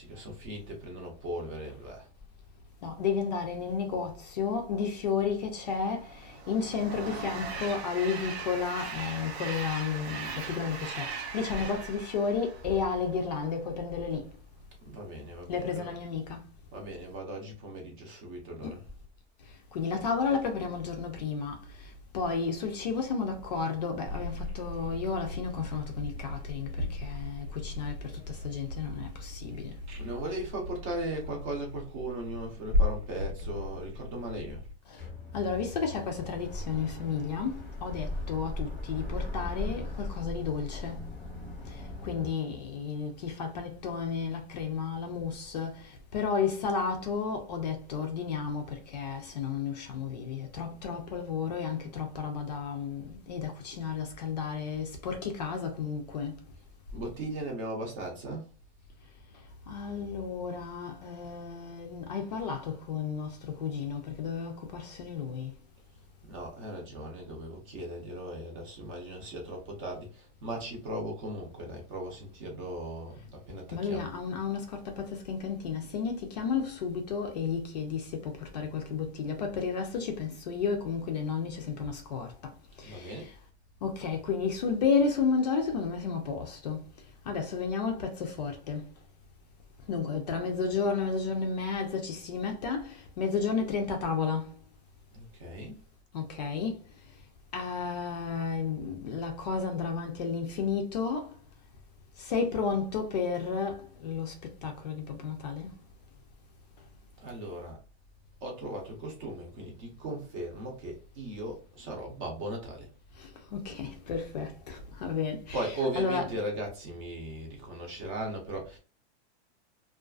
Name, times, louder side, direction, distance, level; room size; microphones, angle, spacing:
voice 1, 0.0-2.1 14.8-16.0 16.7-18.8 29.9-34.6 56.9-58.5 66.3-74.1 82.8-83.3 95.1-95.8 107.2-107.8 108.4-112.9 115.5-118.8, right 1 dB, 30° right, 0.7 m, -38 dB
voice 2, 2.8-14.3 15.5-16.4 18.6-18.8 19.7-29.7 34.9-35.0 35.3-41.0 41.7-56.4 59.7-65.5 73.7-82.3 82.8-83.3 83.8-86.9 87.3-88.9 89.9-94.5 96.1-96.8 97.5-101.3 102.2-105.7 113.2-115.7 116.0-116.2, left 5 dB, 40° left, 0.4 m, -32 dB
Train, 5.8-13.3, right 5 dB, 70° right, 0.7 m, -40 dB
sound 1, 24.0-34.7, left 2 dB, 85° right, 1.1 m, -36 dB
sound 2, 35.0-42.3, left 2 dB, 5° left, 0.9 m, -38 dB
2.5 x 2.4 x 2.3 m
supercardioid pair, 170°, 34 cm